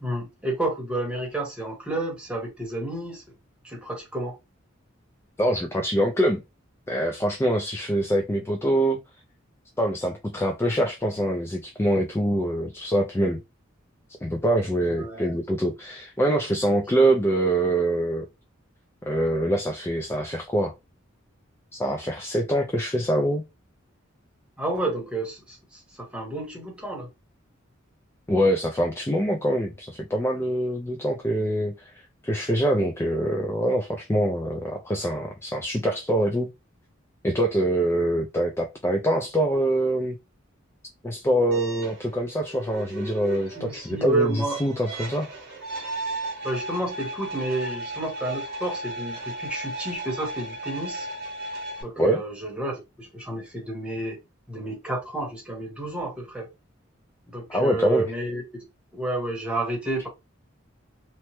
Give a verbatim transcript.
Hmm. Et quoi, football américain, c'est en club, c'est avec tes amis, c'est- tu le pratiques comment? Non, je le pratique en club. Euh, franchement, si je faisais ça avec mes potos, c'est pas, mais ça me coûterait un peu cher, je pense, hein, les équipements et tout, euh, tout ça. Puis même, on peut pas jouer avec Ouais. des potos. Ouais, non, je fais ça en club. euh, euh, là, ça fait, ça va faire quoi? Ça va faire sept ans que je fais ça, gros. Ah ouais, donc euh, c- c- ça fait un bon petit bout de temps là. Ouais, ça fait un petit moment quand même. Ça fait pas mal de, de temps que, que je fais ça. Donc, euh, ouais, non, franchement, euh, après, c'est un, c'est un super sport et tout. Et toi, te- t'as- t'as- t'avais pas un sport, euh, un sport euh, un peu comme ça, tu vois? Enfin, je veux dire, euh, je sais pas, tu faisais pas Ouais, du, du moi, foot, un truc comme ça? bah, justement, c'était le foot, mais justement, c'était un autre sport. C'est de- depuis que je suis petit, je fais ça, c'était du tennis. Donc, Ouais. euh, je- ouais, je- j'en ai fait de mes, de mes quatre ans jusqu'à mes douze ans à peu près. Donc, Ah ouais, quand euh, même. mais ouais, ouais, j'ai arrêté.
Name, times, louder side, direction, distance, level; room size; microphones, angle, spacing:
voice 1, 0.0-3.2 3.6-4.3 14.9-15.3 24.6-27.1 43.5-44.6 46.4-51.1 51.8-54.2 54.5-56.5 57.3-58.4 58.9-60.1, right 2 dB, 5° right, 1.0 m, -30 dB
voice 2, 5.4-6.4 6.9-9.0 9.8-13.4 14.2-18.2 19.0-20.7 21.7-23.4 28.3-31.9 32.2-36.5 37.2-40.2 41.0-45.3 52.0-52.2 57.5-58.1, right 1 dB, 15° left, 0.3 m, -24 dB
sound 1, 41.5-51.8, right 1 dB, 50° right, 1.0 m, -35 dB
2.9 x 2.2 x 3.0 m
head